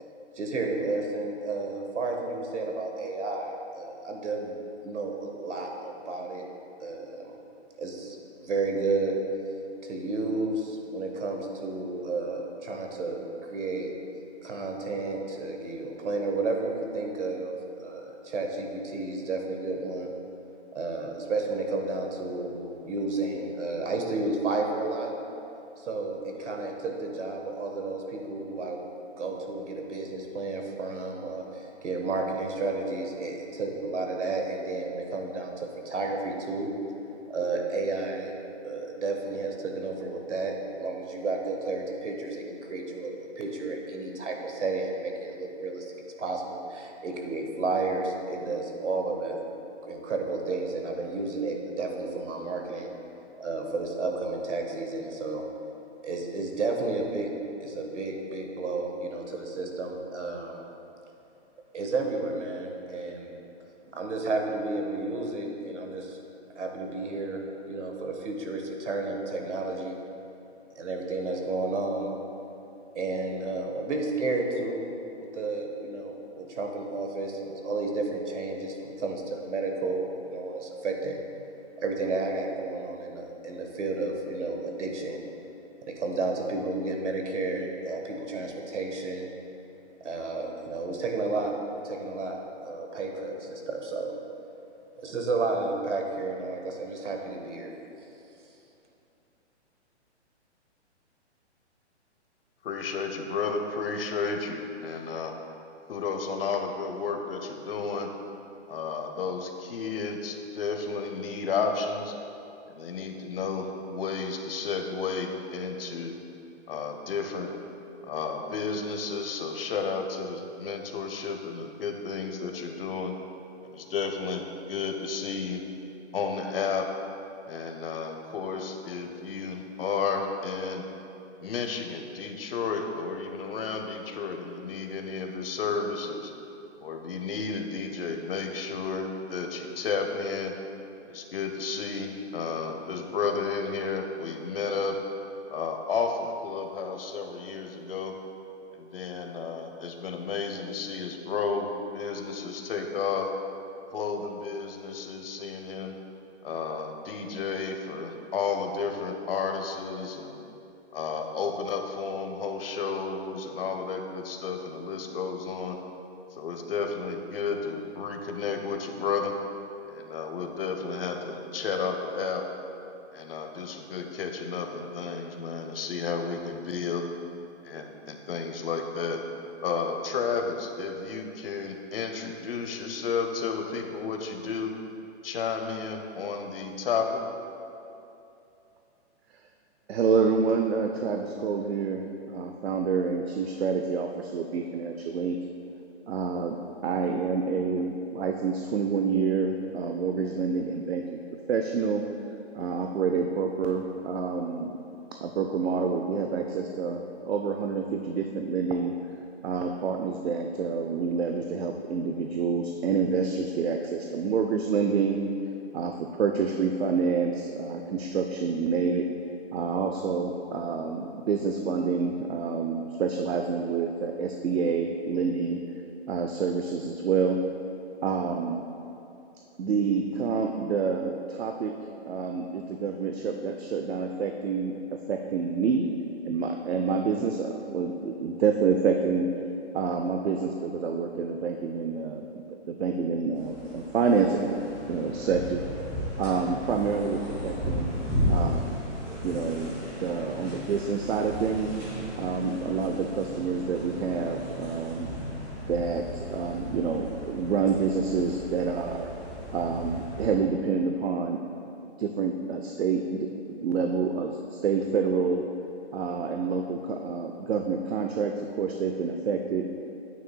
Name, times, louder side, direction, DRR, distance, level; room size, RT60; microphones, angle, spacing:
voice 1, 0.3-6.4 6.8-7.3 7.8-9.2 9.8-13.9 14.4-17.6 17.8-20.1 20.7-25.1 25.8-28.8 29.2-36.7 37.3-38.4 38.6-49.4 49.8-52.9 53.4-55.4 56.0-57.3 57.6-60.6 61.7-63.4 63.9-66.2 66.5-70.0 70.7-72.2 72.9-74.8 75.2-81.2 81.8-85.2 85.9-89.3 90.0-94.1 95.0-97.7, right 3 dB, 90° right, 2 dB, 1.3 m, -32 dB
voice 2, 102.6-105.3 105.9-108.1 108.7-112.2 112.7-116.2 116.7-117.5 118.1-123.1 123.6-125.6 126.1-126.9 127.5-130.9 131.4-136.3 136.8-140.5 141.1-145.0 145.5-148.2 148.7-153.3 153.9-156.0 156.4-160.4 160.9-165.8 166.3-169.3 169.9-172.4 173.1-177.1 177.6-179.2 179.6-184.7 185.2-187.2, left 5 dB, 55° left, 5 dB, 0.8 m, -32 dB
voice 3, 189.9-195.4 196.1-196.6 196.8-201.2 201.5-202.0 202.5-204.8 205.1-208.9 209.4-215.2 215.7-219.1 219.5-225.6 226.1-227.4 228.0-228.6 229.6-231.8 232.1-235.9 236.2-239.3 239.7-244.5 244.9-245.6 246.2-248.8 249.2-249.7 250.0-251.7 252.2-255.1 255.7-259.1 259.5-261.4 262.0-265.4 265.9-269.8, right 5 dB, 60° right, 4 dB, 0.5 m, -28 dB
sound 1, 243.3-260.3, equal, 10° right, 1.6 m, -34 dB
9.4 x 9.1 x 2.2 m, 2.8 s
hypercardioid pair, 165°, 35 cm